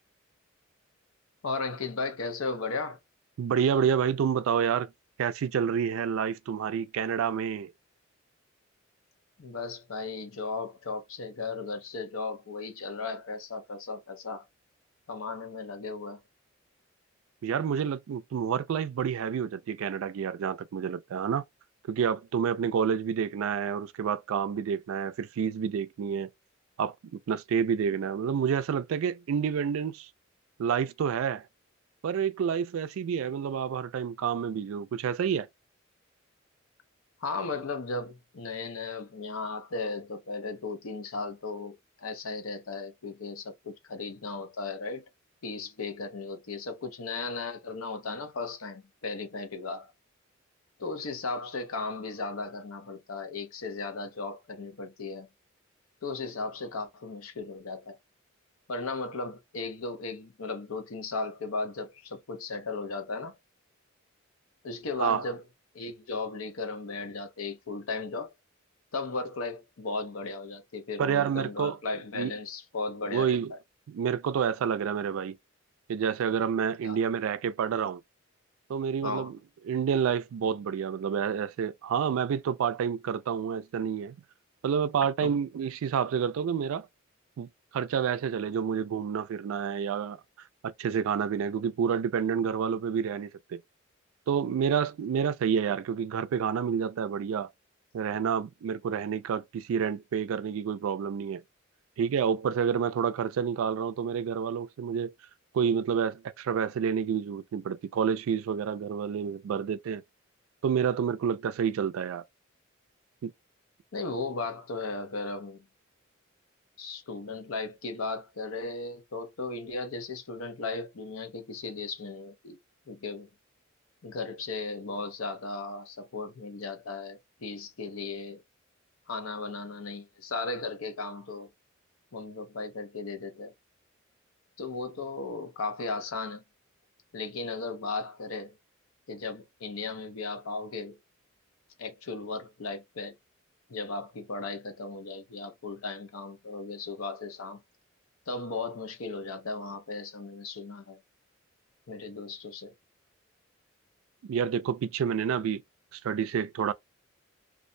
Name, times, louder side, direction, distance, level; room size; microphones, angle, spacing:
voice 1, 1.4-3.0 9.4-14.4 15.1-16.2 37.2-45.0 45.4-49.9 50.8-55.3 56.0-58.0 58.7-63.4 64.6-65.4 65.7-68.3 68.9-73.6 76.8-77.0 79.0-79.3 85.2-85.3 113.9-115.7 116.8-122.6 122.9-123.3 124.0-128.4 129.1-131.5 132.1-133.5 134.6-136.4 137.1-138.5 139.1-141.0 141.8-143.1 143.7-147.6 148.3-151.0 151.9-152.7, left 3 dB, 85° left, 0.7 m, -36 dB
voice 2, 3.4-4.9 5.2-7.7 17.4-21.4 21.9-26.3 26.8-30.1 30.6-31.5 32.0-35.5 65.0-65.2 71.0-71.8 72.1-72.3 73.1-73.5 73.9-75.4 75.9-78.0 78.7-79.4 79.7-84.2 84.6-86.9 87.4-90.2 90.6-93.6 94.3-97.5 97.9-101.4 102.0-105.1 105.5-110.0 110.6-112.2 113.2-113.3 154.2-155.6 155.9-156.7, right 7 dB, 80° right, 0.3 m, -29 dB
2.5 x 2.1 x 2.5 m
head